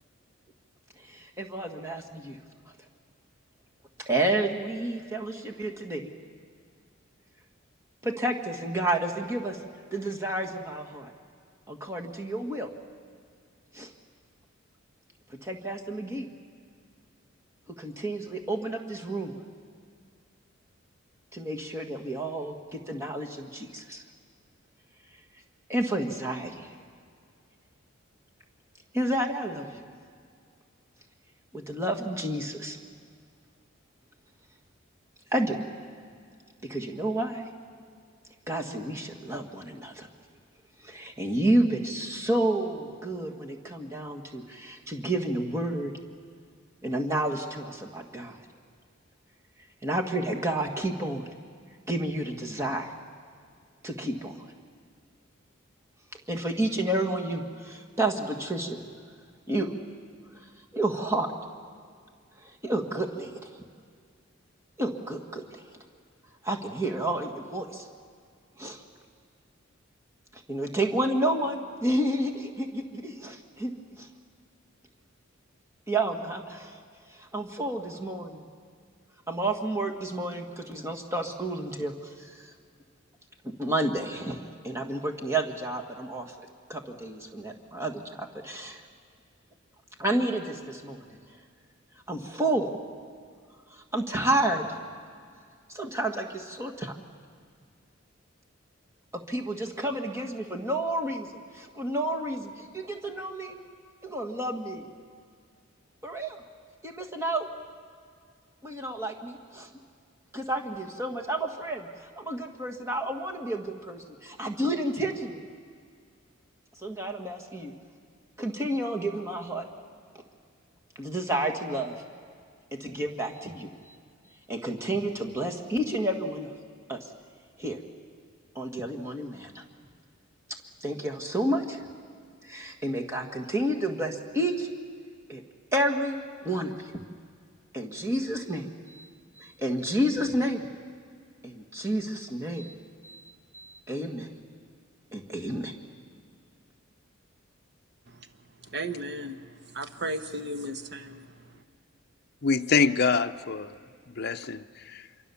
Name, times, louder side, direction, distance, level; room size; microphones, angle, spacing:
voice 1, 1.0-2.4 4.0-6.1 8.0-9.6 9.9-11.1 11.7-12.7 13.7-13.9 15.3-16.3 17.7-19.3 21.3-24.0 25.7-26.8 28.9-29.8 31.5-32.8 35.3-35.6 36.6-37.5 38.5-40.1 40.8-45.9 46.8-48.4 49.8-51.2 51.9-52.9 53.8-54.4 56.3-58.8 59.5-59.7 60.7-61.3 62.4-63.6 64.8-65.6 66.4-67.9 68.6-68.8 70.3-74.1 75.9-76.8 77.1-78.5 79.3-82.5 83.4-84.4 84.6-86.3 86.7-88.8 90.0-91.1 92.1-92.7 93.7-94.6 95.7-96.9 99.1-101.3 101.5-103.6 104.0-104.9 106.0-106.4 106.8-107.5 108.6-109.7 110.3-111.9 112.1-115.4 116.8-117.7 118.4-119.7 121.0-122.0 122.7-123.9 124.5-126.5 126.9-127.1 127.6-127.8 128.6-129.6 130.8-131.9 132.4-134.7 135.3-135.4 135.7-136.2 136.4-136.9 137.7-139.1 139.4-140.7 141.4-142.7 143.0-143.2 143.5-144.3 145.1-145.7, right 1 dB, 15° right, 1.7 m, -30 dB
voice 2, 148.7-149.4 149.7-151.3, right 1 dB, 55° right, 1.2 m, -35 dB
voice 3, 152.4-153.7 154.1-155.1, left 5 dB, 50° left, 0.6 m, -25 dB
26.5 x 23.5 x 7.1 m
head